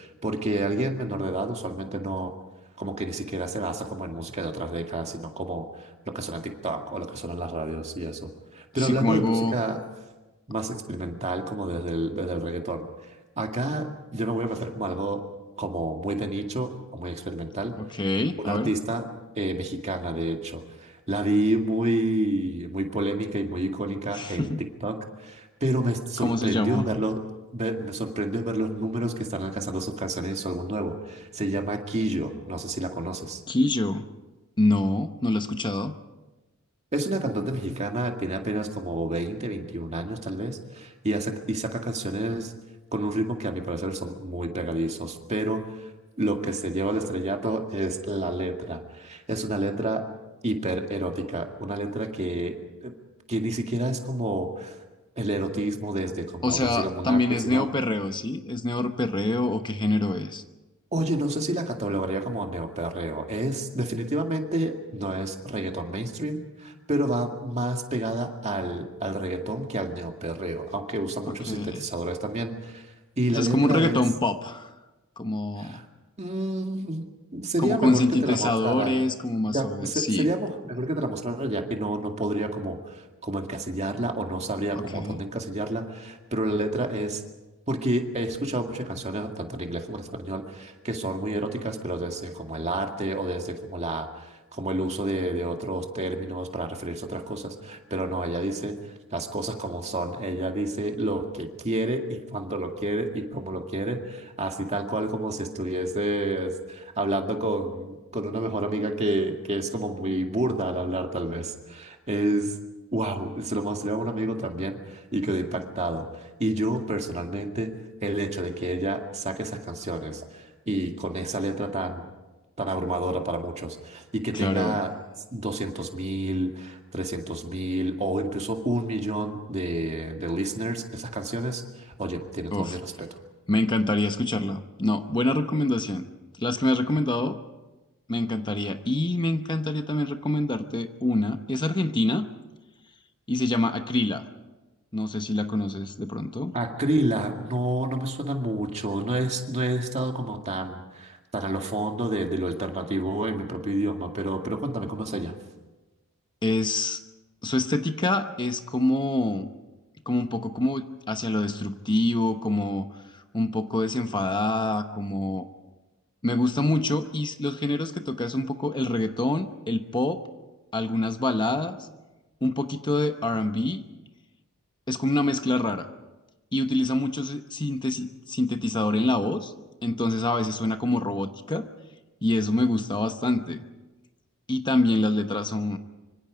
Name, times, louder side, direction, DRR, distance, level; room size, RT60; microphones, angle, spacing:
voice 1, 0.0-2.3 2.8-9.8 10.5-15.2 15.6-17.7 18.4-19.0 19.4-24.5 24.8-27.2 27.5-33.4 36.9-42.5 42.9-45.9 46.2-50.0 50.4-52.6 52.8-52.9 53.3-54.8 55.2-57.7 60.9-72.9 73.2-74.0 75.6-75.8 76.2-77.1 77.3-79.0 79.5-87.2 87.7-98.7 99.1-112.5 112.9-117.7 118.0-122.0 122.6-124.9 125.3-133.1 146.5-155.3, right 1 dB, 30° right, 4 dB, 2.1 m, -29 dB
voice 2, 8.8-9.6 17.8-18.7 24.1-24.6 26.2-26.9 33.5-34.1 34.6-35.9 56.4-60.4 71.2-71.9 73.3-74.7 75.2-75.8 77.6-80.3 84.9-85.2 124.3-124.8 132.5-132.8 133.5-136.1 136.4-137.4 138.1-142.3 143.3-144.2 144.9-146.5 156.4-157.0 157.4-159.5 160.1-162.9 163.1-165.4 166.2-170.2 170.7-171.8 172.4-173.8 174.9-175.9 176.5-179.5 179.8-181.7 182.2-183.6 184.5-185.8, left 2 dB, 20° left, 8 dB, 1.0 m, -26 dB
25.5 x 25.0 x 5.1 m, 1.1 s
head